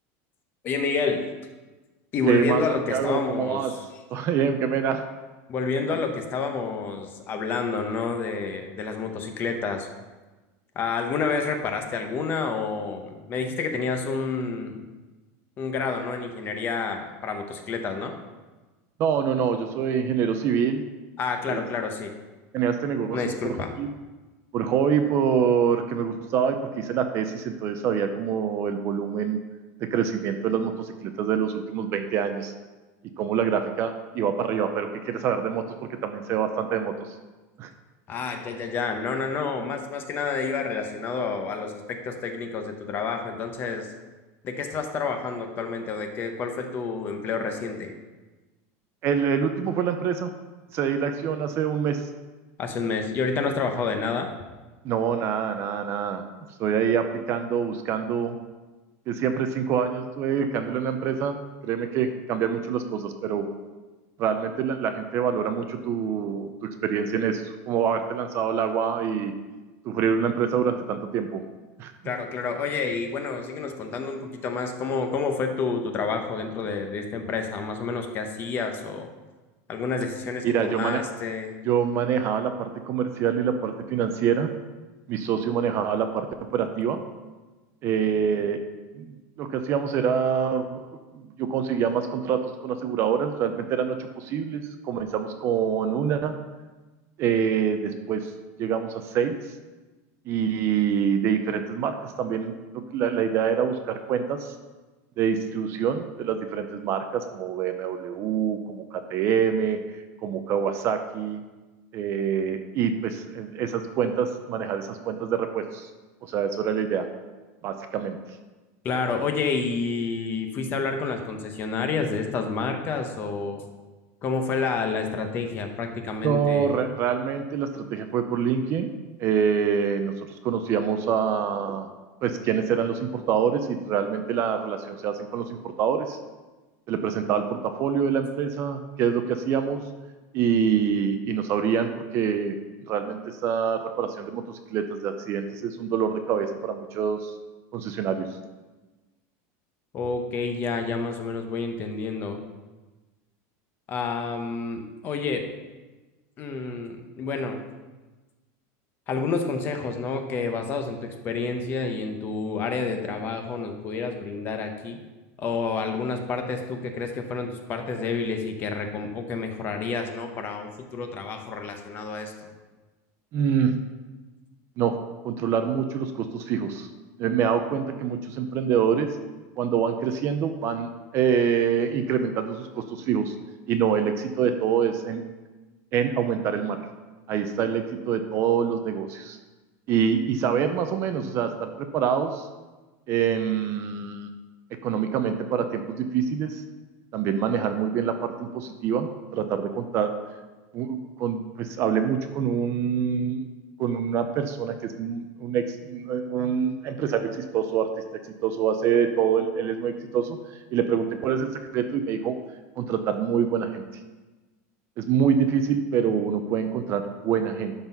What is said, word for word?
Oye, Miguel, y ¿Qué volviendo a lo pasa, que Carlos? ¿Cómo vas? estábamos, Oye, qué pena. volviendo a lo que estábamos hablando, ¿no? De, de las motocicletas. ¿Alguna vez reparaste alguna o me dijiste que tenías un, un grado, ¿no? En ingeniería para motocicletas, ¿no? No, no, no, yo soy ingeniero civil. Ah, claro, Es, claro, sí. tenía este Una negocio por disculpa. hobby, por hobby, porque me gustaba y porque hice la tesis, entonces sabía como el volumen de crecimiento de las motocicletas de los últimos veinte años y cómo la gráfica iba para arriba. Pero ¿qué quieres saber de motos? Porque también sé bastante de motos. Ah, ya, ya, ya. No, no, no. Más, más que nada iba relacionado a los aspectos técnicos de tu trabajo. Entonces, ¿de qué estás trabajando actualmente o de qué, cuál fue tu empleo reciente? El, el último fue la empresa, cedí la acción hace un mes. Hace un mes. ¿Y ahorita no has trabajado de nada? No, nada, nada, nada. Estoy ahí aplicando, buscando, que siempre cinco años estuve dedicándole a una empresa. Créeme que cambian mucho las cosas, pero realmente la, la gente valora mucho tu, tu experiencia en eso, como haberte lanzado al agua y sufrir una empresa durante tanto tiempo. Claro, claro. Oye, y bueno, síguenos contando un poquito más cómo, cómo fue tu, tu trabajo dentro de, de esta empresa, más o menos qué hacías o algunas decisiones que Mira, yo, mane- tomaste. yo manejaba la parte comercial y la parte financiera, mi socio manejaba la parte operativa. Eh, lo que hacíamos era, yo conseguía más contratos con aseguradoras, realmente eran ocho posibles, comenzamos con una, eh, después llegamos a seis y de diferentes marcas. También lo que- la, la idea era buscar cuentas de distribución de las diferentes marcas como B M W, como K T M, como Kawasaki, eh, y pues esas cuentas, manejar esas cuentas de repuestos. O sea, eso era la idea, básicamente. Claro, oye, ¿y fuiste a hablar con las concesionarias de estas marcas o cómo fue la, la estrategia No, re- prácticamente? realmente la estrategia fue por LinkedIn. Eh, nosotros conocíamos a, pues, quiénes eran los importadores y realmente la relación se hace con los importadores. Se le presentaba el portafolio de la empresa, qué es lo que hacíamos y, y nos abrían porque realmente esta reparación de motocicletas, de accidentes, es un dolor de cabeza para muchos concesionarios. Ok, ya, ya más o menos voy entendiendo. Am, oye, mm, bueno. Algunos consejos, ¿no? Que basados en tu experiencia y en tu área de trabajo nos pudieras brindar aquí, o algunas partes tú que crees que fueron tus partes débiles y que, recom- o que mejorarías, ¿no? Para un futuro trabajo relacionado a esto. Mm, no, controlar mucho los costos fijos. Eh, me he dado cuenta que muchos emprendedores, cuando van creciendo, van eh, incrementando sus costos fijos. Y no, el éxito de todo es en, en aumentar el margen. Ahí está el éxito de todos los negocios. Y, y saber más o menos, o sea, estar preparados em, económicamente para tiempos difíciles, también manejar muy bien la parte impositiva, tratar de contar un- con- pues hablé mucho con, un, con una persona que es un, un ex- un empresario exitoso, artista exitoso, hace de todo, él, él es muy exitoso, y le pregunté cuál es el secreto y me dijo contratar muy buena gente. Es muy difícil, pero uno puede encontrar buena gente.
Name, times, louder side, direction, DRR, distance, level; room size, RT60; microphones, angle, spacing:
voice 1, 0.6-1.3 2.1-3.8 5.5-9.9 10.8-14.8 15.6-18.1 21.2-22.1 23.1-23.7 38.1-43.9 44.4-47.9 52.6-54.3 72.0-79.1 79.7-81.6 118.8-123.6 124.2-126.7 149.9-152.4 153.9-155.5 156.4-157.6 159.1-165.0 165.4-172.5, left 4 dB, 25° left, 5 dB, 0.8 m, -29 dB
voice 2, 2.3-2.6 2.9-3.7 4.1-5.0 5.9-6.0 19.0-20.8 21.5-21.7 22.5-23.2 23.4-23.9 24.5-29.4 29.9-32.5 33.2-37.1 37.6-37.7 49.0-50.3 50.7-52.1 54.8-56.2 56.6-58.4 59.1-61.4 61.6-63.5 64.2-69.3 69.8-71.4 71.8-71.9 80.4-81.0 81.6-84.5 85.1-86.3 86.5-87.0 87.8-88.6 88.9-90.9 91.1-96.3 97.2-98.3 98.6-99.4 100.3-102.5 102.9-104.5 105.2-111.4 111.9-115.9 116.2-117.1 117.6-118.2 126.2-128.9 129.2-130.1 130.4-131.9 132.2-136.2 136.9-139.8 140.3-142.6 142.9-147.3 147.7-148.3 173.3-173.7 174.8-175.0 175.2-176.9 177.2-179.1 179.6-183.3 183.7-185.2 185.9-186.8 187.3-189.4 189.9-192.5 193.1-194.3 194.8-196.6 197.1-200.1 200.7-203.4 203.8-207.9 208.4-210.4 210.7-212.4 212.8-213.8 215.0-217.7, right 7 dB, 30° right, 8 dB, 0.5 m, -26 dB
11.5 x 4.0 x 5.4 m, 1.2 s
supercardioid pair, 175°, 8 cm